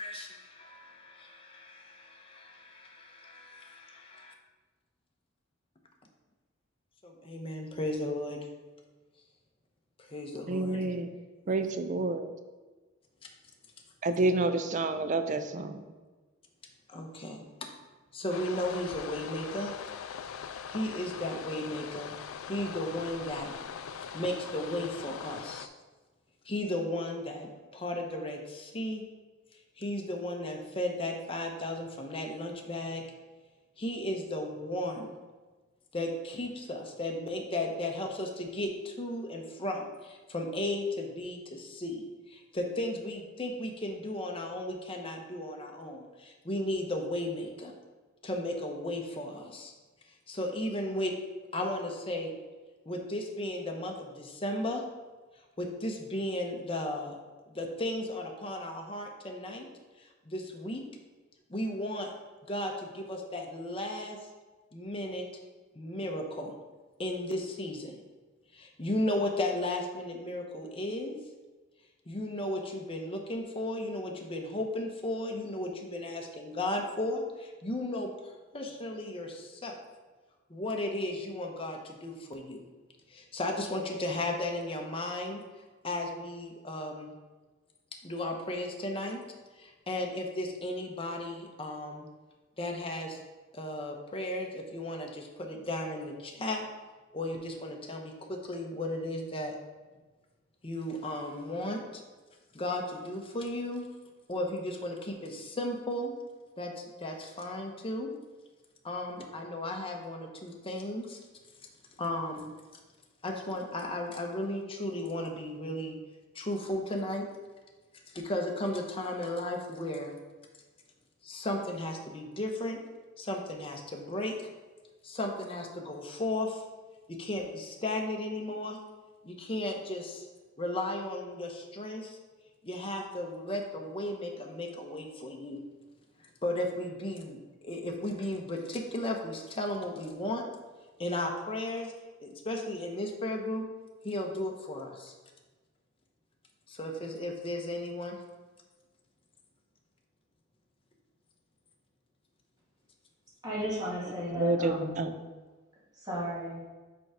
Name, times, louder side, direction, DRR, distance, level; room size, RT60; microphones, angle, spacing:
voice 1, 0.0-4.3 7.0-8.5 10.0-10.9 16.9-17.5 18.1-19.7 20.7-22.1 22.5-23.5 24.1-25.7 26.4-29.0 29.8-33.0 33.8-35.2 35.9-47.7 48.2-49.7 50.3-51.1 51.5-52.3 52.9-54.8 55.6-57.1 57.5-59.7 60.0-60.8 61.5-62.1 62.4-64.2 64.7-65.3 65.7-66.5 67.0-68.0 68.5-71.2 72.1-79.8 80.5-82.6 83.1-85.4 85.8-87.1 88.0-89.2 89.6-92.1 92.6-93.2 93.5-96.6 97.1-99.5 100.6-101.8 102.5-103.8 104.3-106.1 106.6-106.7 107.0-108.1 108.8-111.2 112.0-112.5 113.2-116.0 116.3-117.3 118.1-120.1 121.2-122.8 123.2-124.3 125.0-126.6 127.2-128.8 129.2-130.3 130.6-132.2 132.6-135.6 136.4-140.4 141.0-141.9 142.2-143.7 144.0-145.1 146.7-148.2, left 1 dB, 25° left, 2 dB, 0.8 m, -35 dB
voice 2, 10.5-11.1 11.5-12.3 14.0-15.8 153.8-153.9 154.3-155.1, right 2 dB, 40° right, 9 dB, 0.4 m, -29 dB
sound 1, 18.3-25.7, left 7 dB, 85° left, 0.4 m, -41 dB
voice 3, 153.4-155.0 155.9-156.6, equal, 20° right, -6 dB, 1.8 m, -34 dB
5.2 x 4.5 x 4.9 m, 1.3 s
head